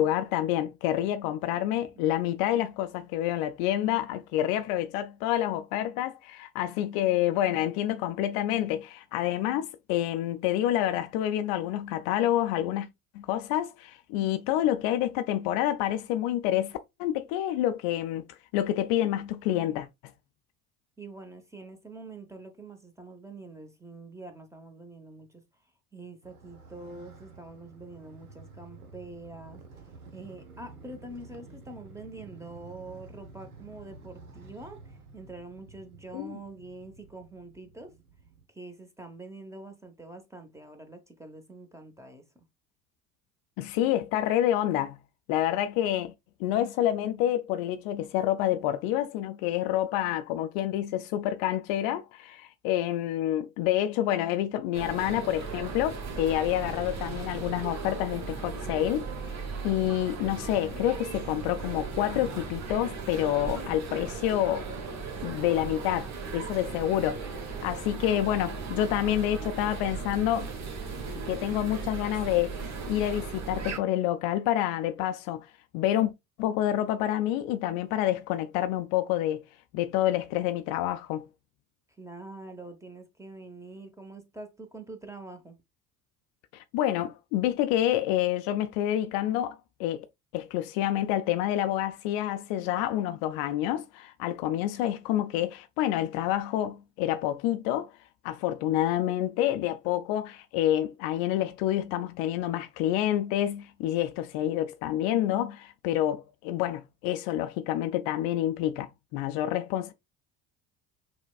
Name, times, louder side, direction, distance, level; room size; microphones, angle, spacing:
voice 1, 0.0-12.9 13.1-18.2 18.5-19.9 36.1-36.4 43.6-45.0 45.3-46.1 46.4-59.1 59.6-64.7 65.2-67.3 67.6-70.5 71.3-72.6 72.9-75.5 75.7-76.1 76.4-79.4 79.7-81.3 86.5-90.0 90.3-97.9 98.2-109.9, left 12 dB, 55° left, 0.5 m, -28 dB
voice 2, 21.0-25.4 25.9-29.6 30.1-37.9 38.5-42.5 82.0-85.6, right 2 dB, 5° right, 0.8 m, -45 dB
Motorcycle, 26.2-38.4, right 3 dB, 90° right, 0.8 m, -50 dB
railway station, 54.7-73.8, right 4 dB, 40° right, 1.2 m, -37 dB
5.9 x 2.2 x 2.3 m
hypercardioid pair, 65°, 43 cm